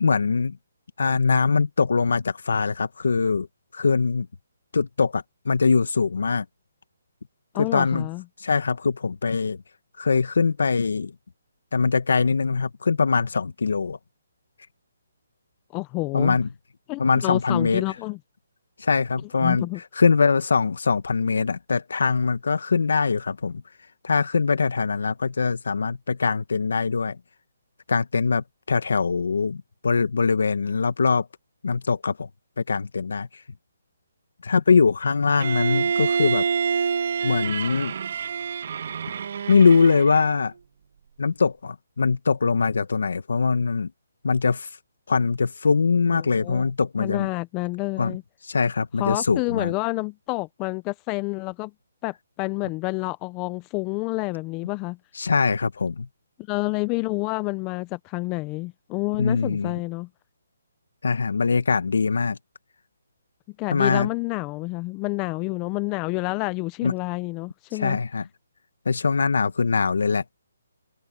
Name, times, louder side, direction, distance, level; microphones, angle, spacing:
voice 1, 0.0-0.6 1.0-3.5 3.7-4.3 4.7-6.4 7.6-8.1 8.4-9.6 10.0-11.1 11.7-14.0 16.1-16.5 17.0-17.8 18.8-23.6 24.0-27.2 27.9-31.3 31.6-32.3 32.6-33.4 34.4-36.5 37.2-37.9 39.5-40.5 41.2-43.9 44.2-44.8 45.1-47.3 48.0-48.2 48.4-49.7 55.1-56.1 59.2-59.7 61.0-62.4 63.7-64.1 66.8-66.9 67.7-68.3 68.8-70.2, left 5 dB, 75° left, 1.4 m, -22 dB
voice 2, 7.5-8.2 15.7-16.4 16.9-18.2 19.4-19.8 46.4-46.7 47.0-48.2 49.0-51.7 52.0-55.0 56.5-60.1 63.6-68.0, left 25 dB, 20° left, 0.5 m, -28 dB
Bowed string instrument, 35.4-40.3, right 6 dB, 50° right, 1.9 m, -27 dB
hypercardioid pair, 165°, 0 cm